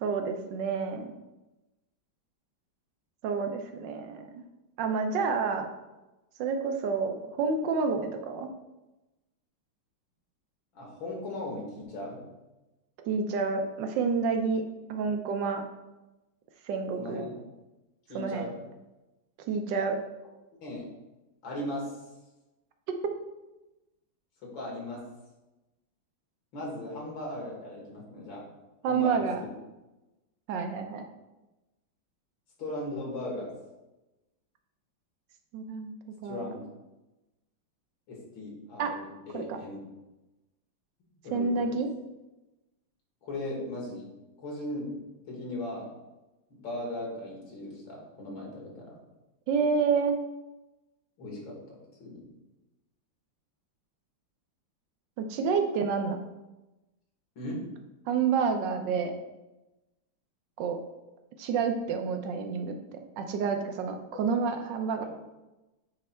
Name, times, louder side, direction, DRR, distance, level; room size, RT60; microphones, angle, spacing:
voice 1, 0.0-1.1 3.2-4.4 4.8-5.7 6.4-8.5 13.1-14.6 14.9-15.6 16.7-17.2 18.1-18.5 19.5-20.0 28.8-29.4 30.5-31.0 35.5-35.9 36.2-36.6 38.8-39.0 39.3-39.6 41.3-41.9 49.5-50.2 55.2-56.2 58.1-59.1 60.6-60.8 61.4-65.0, right 5 dB, 70° right, 5 dB, 1.3 m, -29 dB
voice 2, 10.7-12.2 17.0-17.3 18.1-18.5 20.6-20.9 21.4-22.0 24.4-25.0 26.5-28.4 28.9-29.3 32.6-33.5 36.2-36.7 38.1-39.8 41.2-41.7 43.2-44.1 44.4-44.9 45.3-45.9 46.5-49.0 51.2-52.3 57.4-57.6, left 1 dB, 75° left, -2 dB, 2.4 m, -37 dB
8.8 x 3.3 x 4.3 m, 1.0 s
omnidirectional pair, 2.2 m